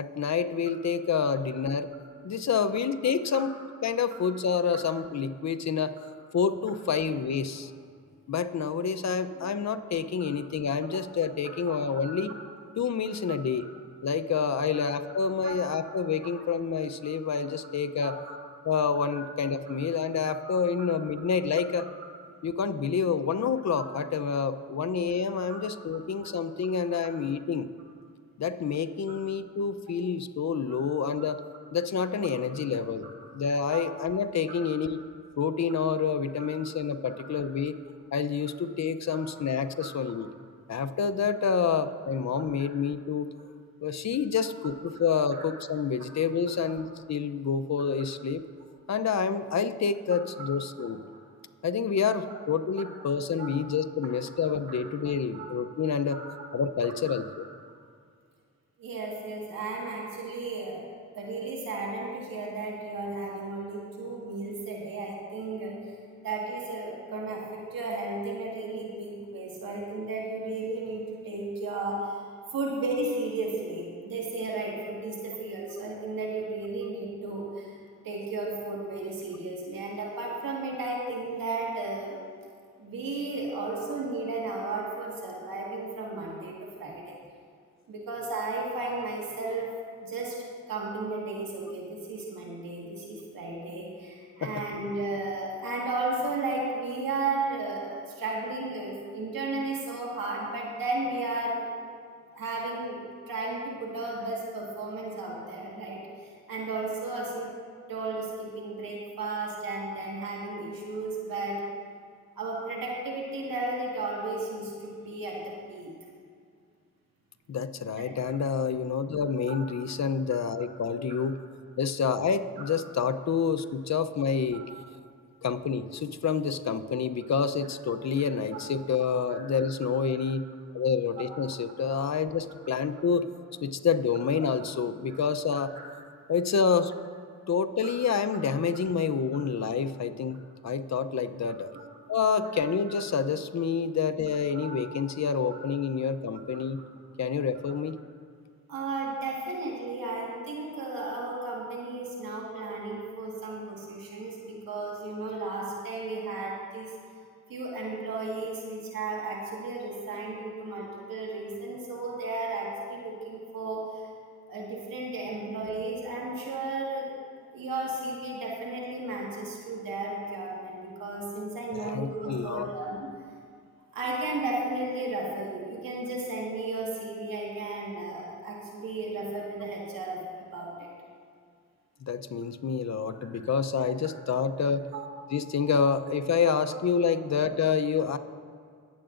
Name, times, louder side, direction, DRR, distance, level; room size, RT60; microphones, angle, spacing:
voice 1, 0.0-1.9 2.2-3.5 3.8-6.0 6.3-7.7 8.3-12.3 12.8-13.7 14.0-18.2 18.6-21.9 22.4-27.7 28.4-31.4 31.7-33.1 33.3-35.0 35.4-37.7 38.1-40.3 40.7-43.3 43.8-48.4 48.9-51.0 51.6-56.2 56.5-57.3 94.4-94.5 117.5-121.4 121.8-124.6 125.4-130.4 130.7-133.3 133.6-135.7 136.3-136.9 137.5-140.4 140.6-141.7 142.1-146.8 147.2-148.0 171.8-172.7 182.0-184.9 185.3-188.2, left 6 dB, 55° left, 12 dB, 0.7 m, -28 dB
voice 2, 55.8-56.3 57.1-57.2 58.8-60.8 61.1-65.7 66.2-77.8 78.0-82.2 82.8-87.2 87.9-89.7 90.0-90.4 90.7-101.7 102.3-107.5 107.9-111.6 112.4-115.9 118.0-118.1 119.5-119.6 124.5-124.6 129.3-129.7 130.1-130.2 131.2-131.4 135.1-135.2 136.6-136.7 137.8-137.9 141.7-141.8 142.4-142.5 142.9-143.0 144.5-144.8 145.5-145.6 148.7-156.9 157.5-164.1 164.5-167.1 167.5-173.1 173.9-180.9 184.9-185.0 187.2-187.3, right 2 dB, 85° right, -2 dB, 1.7 m, -34 dB
22.0 x 7.9 x 2.5 m, 2.1 s
supercardioid pair, 45°, 34 cm